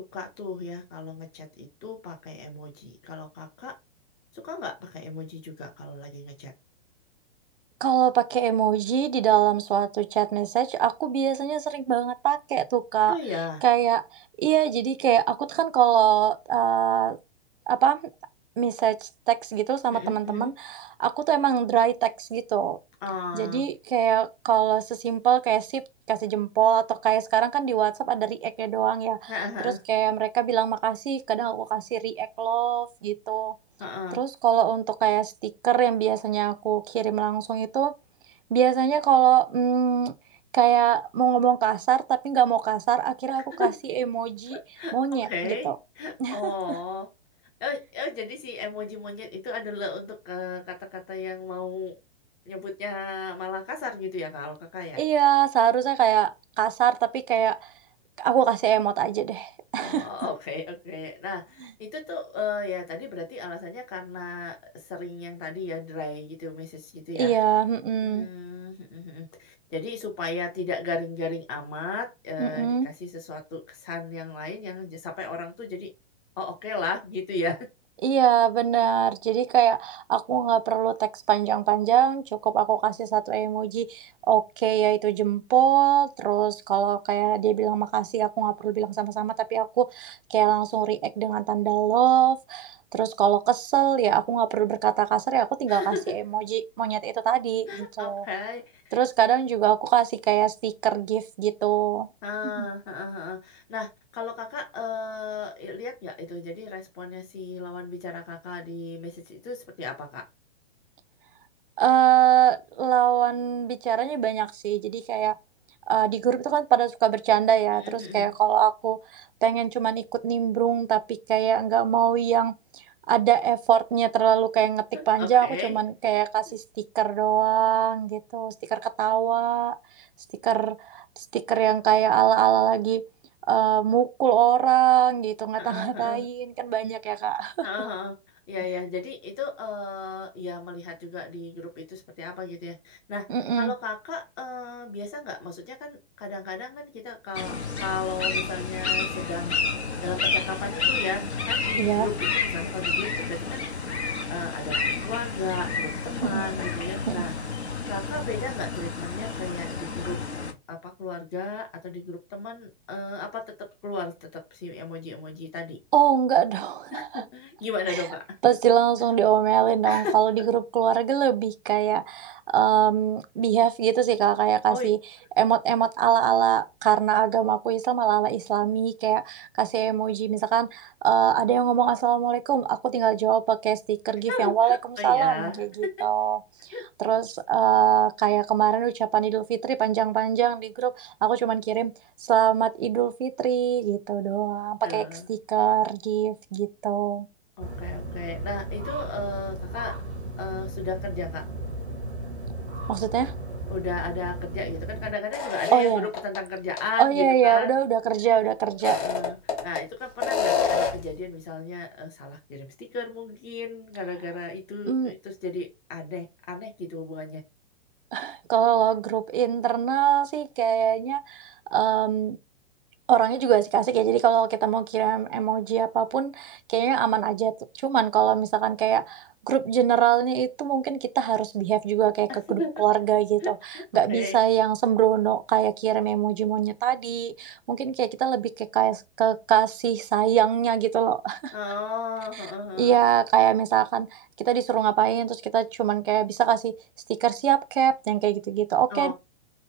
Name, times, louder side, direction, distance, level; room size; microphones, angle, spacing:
voice 1, 0.0-3.7 4.3-6.5 13.1-13.6 19.9-20.5 23.0-23.6 29.3-29.8 33.8-34.2 43.5-43.7 44.5-47.1 47.6-51.9 52.5-55.0 59.8-64.6 64.9-67.4 68.0-75.9 76.4-77.7 95.7-96.1 97.7-99.0 102.2-110.3 117.7-118.3 124.9-125.8 135.6-136.3 137.6-138.2 138.5-143.3 143.5-149.5 150.0-153.9 154.3-157.3 157.9-160.2 160.7-163.5 163.8-165.8 166.9-168.2 169.8-170.2 174.7-174.9 184.3-185.9 186.7-186.8 194.8-195.3 197.6-199.9 200.4-201.4 203.7-207.7 208.8-209.4 209.6-217.4 232.3-232.7 233.4-233.8 234.1-234.4 241.5-243.0 248.9-249.1, left 4 dB, 15° left, 0.4 m, -34 dB
voice 2, 7.8-13.1 13.6-14.0 14.4-17.2 17.7-18.0 18.6-22.8 23.3-25.8 26.1-29.3 29.6-33.5 34.1-37.9 38.5-40.1 40.5-44.6 44.9-45.8 46.2-46.5 55.0-56.3 56.6-57.6 58.2-60.1 67.1-68.3 72.4-72.9 78.0-98.3 98.9-102.1 102.6-102.7 111.8-115.3 115.9-122.5 123.1-126.6 127.0-129.7 130.4-131.0 131.3-133.0 133.5-137.7 143.3-143.7 151.8-152.1 156.2-156.5 157.1-157.2 165.9-167.2 167.9-168.0 168.4-175.0 175.4-184.8 185.0-186.4 187.0-191.9 192.3-197.3 202.9-203.3 205.7-206.1 207.0-209.0 214.9-215.1 218.1-222.4 223.1-227.5 227.8-241.5 242.8-246.7 247.1-249.1, right 10 dB, 55° right, 0.4 m, -23 dB
sound 1, 147.3-160.5, left 5 dB, 85° left, 0.7 m, -30 dB
sound 2, 197.6-205.1, right 2 dB, 85° right, 0.8 m, -35 dB
sound 3, 205.3-206.4 206.8-206.9 208.7-209.8 210.2-211.1, left 7 dB, 35° left, 0.8 m, -26 dB
2.9 x 2.0 x 3.1 m
figure-of-eight pair, 115°, 32 cm